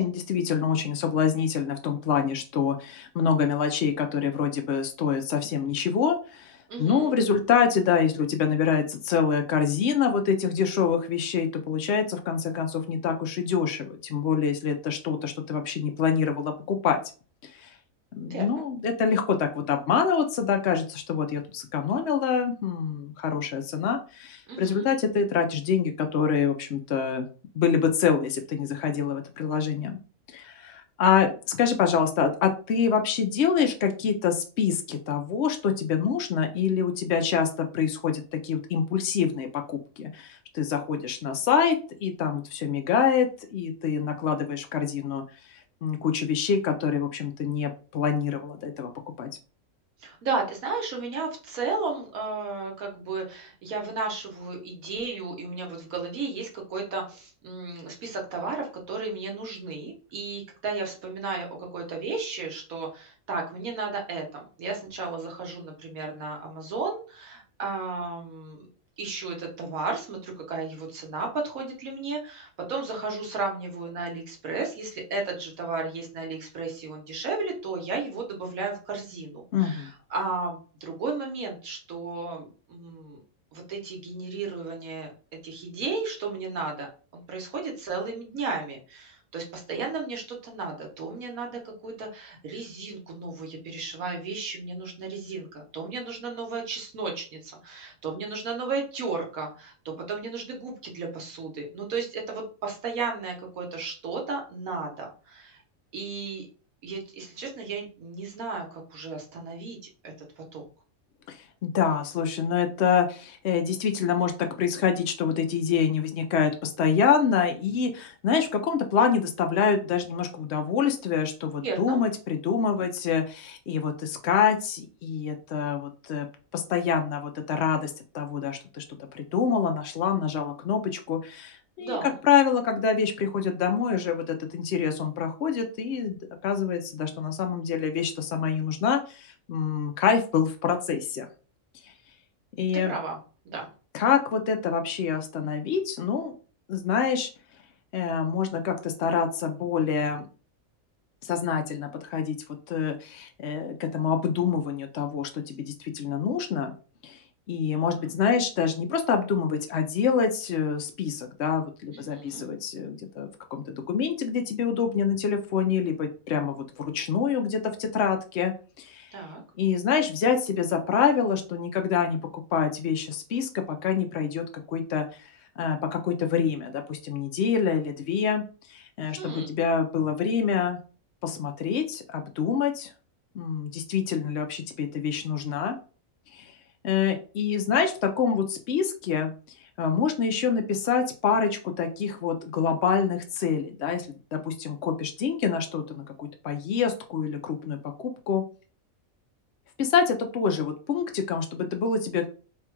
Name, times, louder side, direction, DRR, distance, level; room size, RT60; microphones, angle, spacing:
voice 1, 0.0-17.0 17.6-17.7 18.1-27.3 27.5-30.0 30.3-41.8 42.0-45.2 45.5-48.9 49.2-49.3 79.5-79.9 111.3-126.3 126.5-132.0 132.2-136.2 136.4-141.3 142.6-142.9 143.9-146.3 146.7-147.3 147.9-150.3 151.2-152.4 152.7-156.7 157.0-157.2 157.5-169.1 169.6-175.1 175.6-178.4 178.7-180.8 181.2-182.9 183.3-185.8 186.3-186.5 186.8-189.3 189.8-198.4 199.8-202.3, left 7 dB, 65° left, 5 dB, 0.8 m, -26 dB
voice 2, 6.7-7.1 18.3-18.6 24.5-24.9 50.0-68.7 69.0-83.2 83.5-86.9 87.3-105.6 105.9-106.5 106.8-109.8 110.0-110.6 121.6-122.0 131.8-132.2 142.7-143.2 143.4-143.7 157.9-158.1 161.9-162.4 169.1-169.4 179.1-179.6, right 4 dB, 80° right, 1 dB, 1.5 m, -34 dB
3.4 x 2.3 x 4.4 m, 0.38 s
omnidirectional pair, 1.5 m